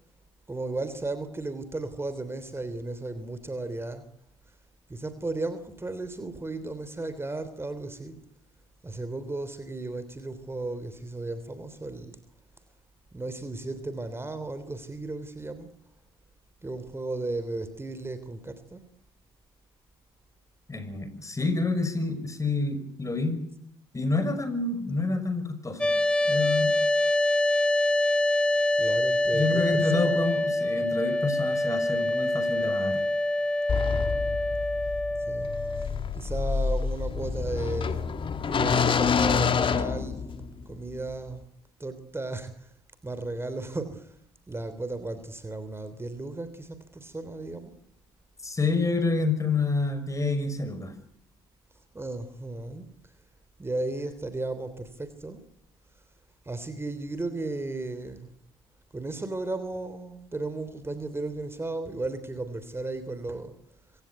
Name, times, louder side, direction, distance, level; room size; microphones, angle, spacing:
voice 1, 0.5-4.0 4.9-8.2 8.8-12.2 13.1-15.7 16.6-18.8 28.7-30.2 35.2-38.1 38.4-41.4 41.8-42.7 43.0-44.1 44.5-47.7 51.9-52.9 53.6-55.4 56.4-58.3 58.9-63.5, right 2 dB, 20° right, 3.3 m, -35 dB
voice 2, 20.7-23.4 23.9-25.9 26.3-26.8 29.3-33.0 48.4-50.9, left 3 dB, 25° left, 6.0 m, -28 dB
sound 1, 25.8-35.9, left 1 dB, 5° left, 3.0 m, -25 dB
sound 2, 33.7-40.6, left 6 dB, 40° left, 1.8 m, -27 dB
25.5 x 17.5 x 9.4 m
hypercardioid pair, 55°, 13 cm